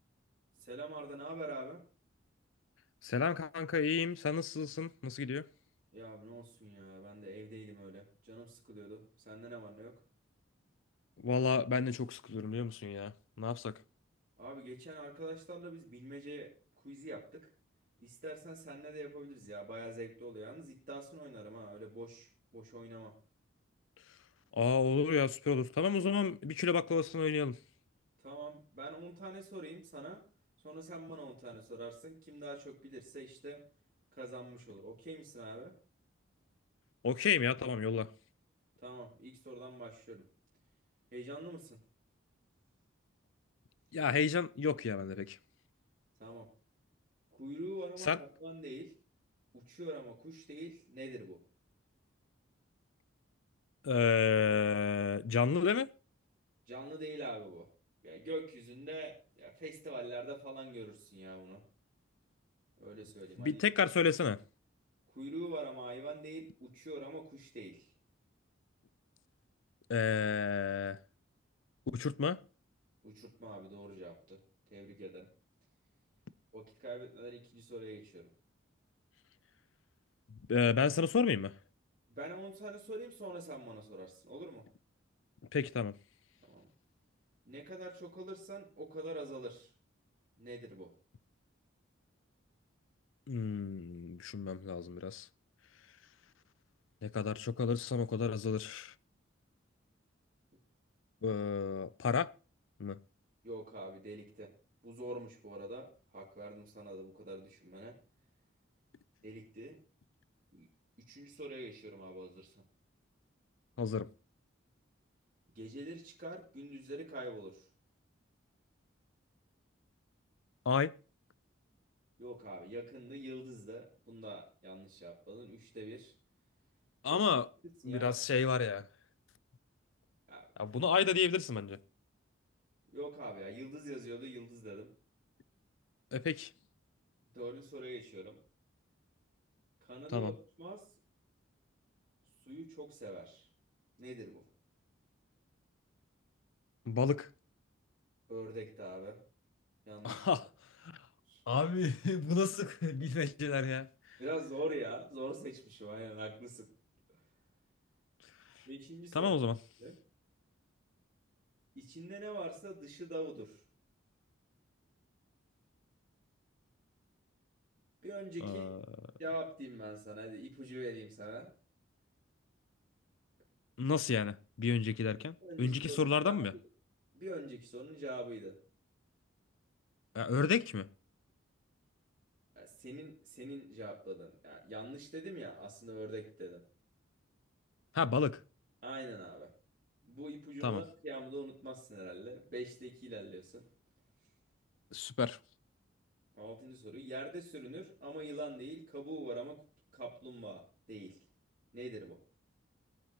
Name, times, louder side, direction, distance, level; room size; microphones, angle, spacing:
voice 1, 0.6-1.9 5.9-10.0 14.4-17.5 18.0-23.2 28.2-30.2 30.6-33.6 34.1-35.8 38.8-40.3 41.1-41.8 46.2-46.5 47.3-48.9 49.5-51.4 56.7-57.7 58.0-61.6 62.8-63.6 65.1-67.9 73.0-74.4 74.7-75.3 76.5-78.3 82.1-84.7 86.4-86.7 87.5-89.7 90.4-90.9 103.4-104.5 104.8-108.0 109.2-109.8 110.5-110.7 111.0-112.6 115.5-117.7 122.2-126.1 127.1-127.2 127.8-128.2 130.3-130.4 132.9-134.9 137.3-138.4 139.8-140.3 140.6-140.9 142.5-143.5 144.0-144.5 148.3-149.2 149.9-150.2 151.3-151.4 152.2-152.3 154.2-156.7 158.7-159.3 159.8-160.0 161.8-163.6 168.0-168.7 169.2-171.5 175.4-176.6 177.1-178.6 182.6-186.6 188.8-189.5 190.0-193.7 196.4-199.6 199.9-201.2 201.7-202.2, right 1 dB, 45° right, 2.7 m, -45 dB
voice 2, 3.0-5.5 11.2-13.1 13.4-13.7 24.5-27.6 37.0-38.1 43.9-45.4 48.1-48.2 53.8-55.9 63.4-64.4 69.9-71.0 71.9-72.4 80.5-81.5 85.5-85.9 93.3-95.3 97.0-98.9 101.2-102.3 102.8-103.0 113.8-114.1 120.7-120.9 127.0-127.5 127.8-128.9 130.6-131.8 136.1-136.5 140.1-140.3 146.9-147.3 150.0-150.4 151.5-153.9 159.1-159.6 168.4-168.8 173.8-176.5 180.1-180.9 187.9-188.4 190.6-190.8 194.9-195.4, left 6 dB, 80° left, 0.5 m, -31 dB
20.5 x 9.3 x 3.0 m
head